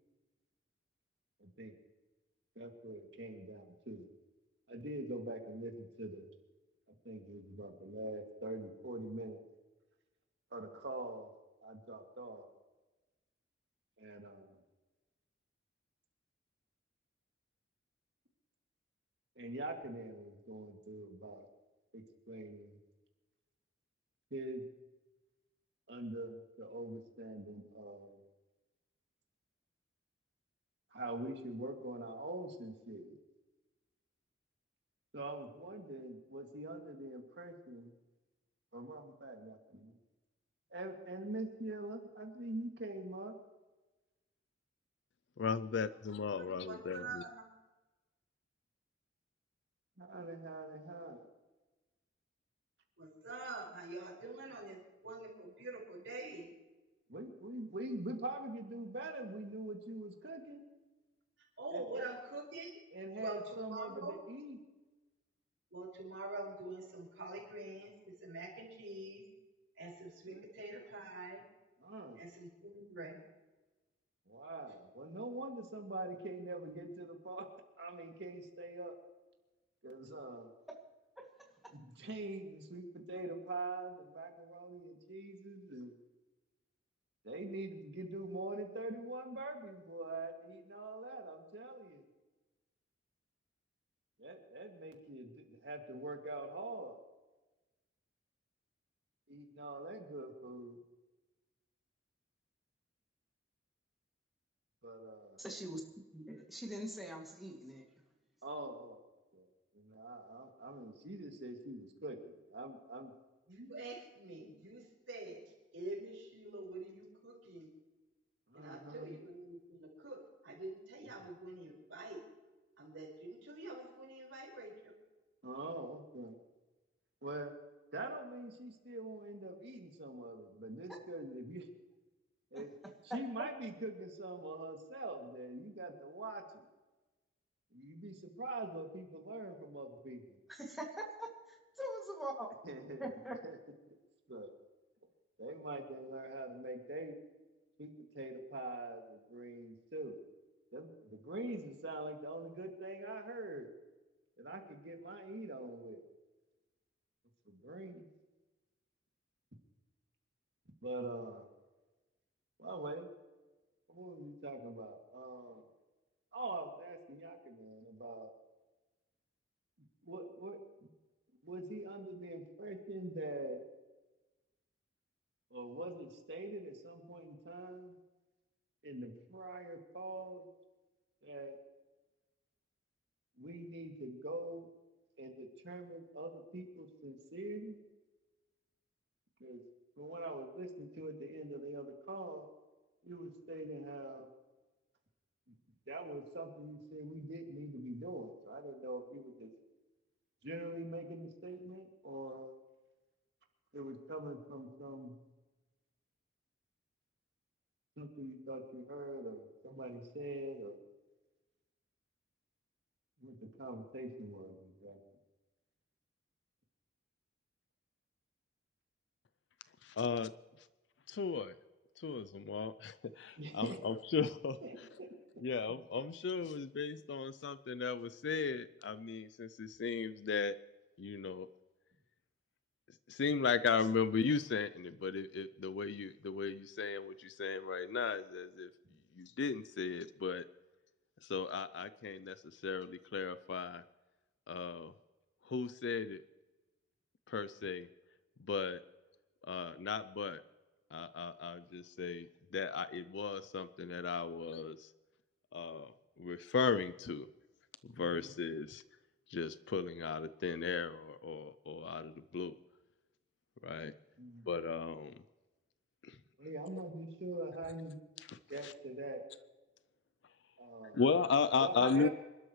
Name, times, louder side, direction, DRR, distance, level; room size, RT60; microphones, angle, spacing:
voice 1, 1.4-1.7 2.6-4.1 4.7-6.3 7.0-9.4 10.5-11.3 11.6-12.5 14.0-14.6 19.4-21.5 21.9-22.8 24.3-24.6 25.9-28.2 30.9-33.2 35.1-37.9 38.7-40.0 40.7-43.4 50.0-51.2 57.1-60.6 61.7-62.0 62.9-64.6 70.3-70.4 71.8-72.2 74.3-77.5 77.8-79.0 79.8-80.5 81.7-85.9 87.2-92.0 94.2-97.0 99.3-100.8 104.8-105.4 108.4-109.0 109.3-109.5 109.7-113.1 118.5-119.1 125.4-126.4 127.2-127.5 127.9-131.7 132.5-132.7 133.0-136.7 137.7-140.4 142.6-143.1 143.4-143.6 144.3-144.5 145.4-147.2 147.8-150.2 150.7-153.7 154.4-156.0 157.5-158.1 160.8-161.5 162.6-163.1 163.9-165.6 166.3-168.3 170.0-170.9 171.4-173.6 175.5-178.0 178.8-180.5 181.2-181.6 183.4-184.7 185.2-187.8 189.4-189.6 190.0-192.5 193.0-194.3 195.5-195.6 195.9-199.5 200.4-202.5 203.7-205.1 208.0-210.8 213.2-215.0 223.4-223.8 224.6-225.1 258.0-258.3 264.2-264.5 266.4-268.0 268.5-269.2 270.6-271.0 271.6-272.1, right 2 dB, 60° right, 2 dB, 2.3 m, -44 dB
voice 2, 45.4-47.3 219.8-220.3 221.1-221.5 222.0-225.0 225.4-230.6 231.0-231.5 233.1-238.7 239.2-240.4 241.2-243.8 244.5-244.9 245.4-246.2 247.3-247.9 248.4-248.8 249.4-250.4 250.9-252.3 252.5-254.9 255.5-257.3 257.8-258.8 259.3-262.5 263.6-263.9 264.5-265.2 266.0-266.2 268.3-268.7 270.9-272.1, left 5 dB, 70° left, 15 dB, 0.4 m, -36 dB
voice 3, 46.3-47.5 53.0-56.5 61.6-62.8 63.2-64.2 65.7-69.2 69.8-71.4 72.2-73.2 113.5-115.4 115.7-117.7 118.5-122.2 122.8-124.9, right 2 dB, 85° right, -3 dB, 5.1 m, -46 dB
voice 4, 105.4-105.8 106.1-107.8 140.6-141.3 141.8-142.5 143.0-143.4, right 1 dB, ahead, -1 dB, 2.3 m, -43 dB
27.5 x 12.5 x 3.2 m, 1.1 s
head